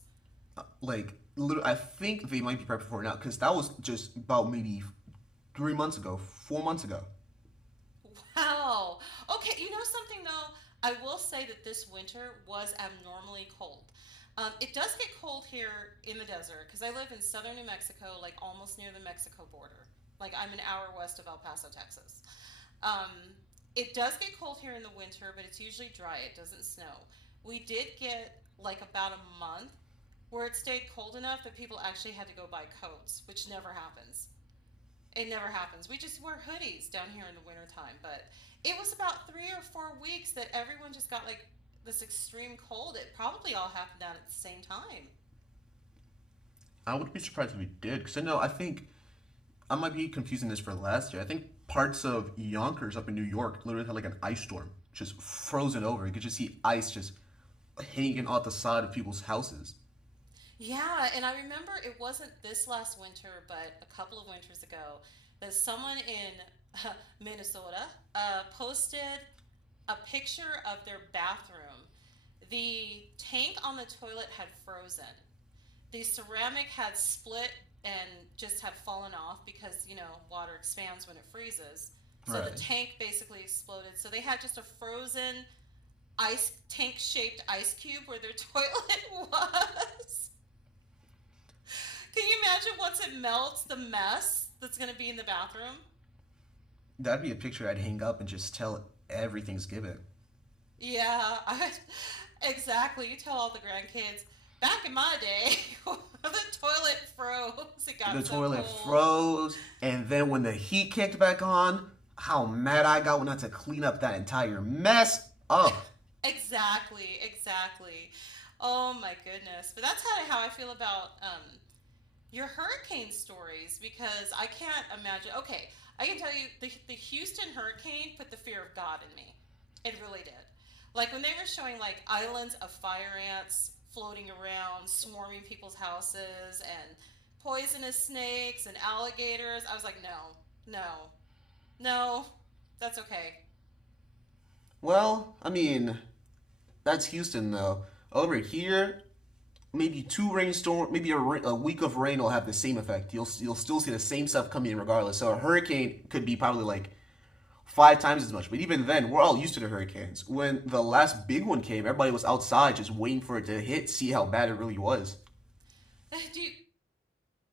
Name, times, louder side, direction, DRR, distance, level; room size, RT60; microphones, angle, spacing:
voice 1, 1.4-4.8 5.5-6.2 6.5-7.0 46.9-48.7 49.7-51.4 51.7-54.7 55.0-57.1 57.8-59.6 82.3-82.6 97.0-98.8 99.1-100.0 108.1-109.6 109.8-111.8 112.2-115.2 115.5-115.8 144.8-146.0 146.9-147.8 148.1-148.9 149.7-156.8 157.7-165.1, equal, 5° right, 6 dB, 1.7 m, -29 dB
voice 2, 8.0-19.3 19.5-19.8 20.2-21.8 22.3-23.3 23.8-28.3 28.6-29.7 30.3-34.1 35.2-41.4 41.9-45.1 60.4-64.4 64.7-69.2 69.9-71.9 72.5-75.1 75.9-77.5 77.8-81.8 82.3-85.4 86.2-89.9 90.2-90.3 91.7-94.4 94.7-95.8 100.8-106.0 106.2-109.0 109.5-109.8 115.6-115.8 116.2-121.6 122.3-129.3 129.8-137.1 137.4-140.3 140.7-141.1 141.8-142.3 142.8-143.3 166.1-166.5, right 4 dB, 25° right, 6 dB, 1.7 m, -36 dB
19.5 x 15.5 x 3.4 m, 0.39 s
head